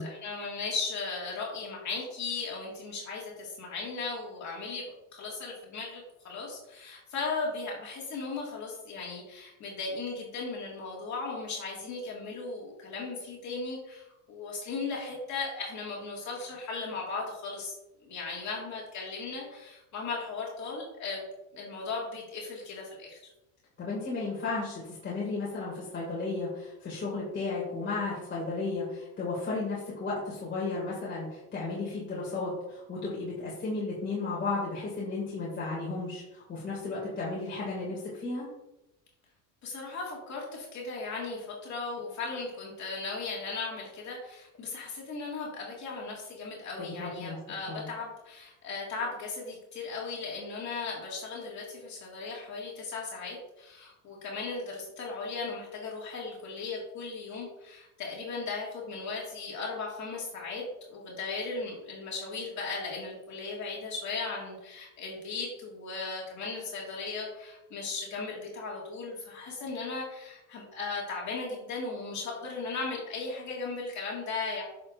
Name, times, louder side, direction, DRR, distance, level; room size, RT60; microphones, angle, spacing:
voice 1, 0.0-4.9 5.1-17.8 18.0-21.2 21.5-23.3 39.6-74.6, left 4 dB, 40° left, -3 dB, 2.2 m, -37 dB
voice 2, 23.8-38.4 46.8-47.4 47.7-47.9, left 3 dB, 25° left, -6 dB, 2.4 m, -34 dB
8.4 x 6.4 x 2.6 m, 0.92 s
cardioid pair, 130°, 42 cm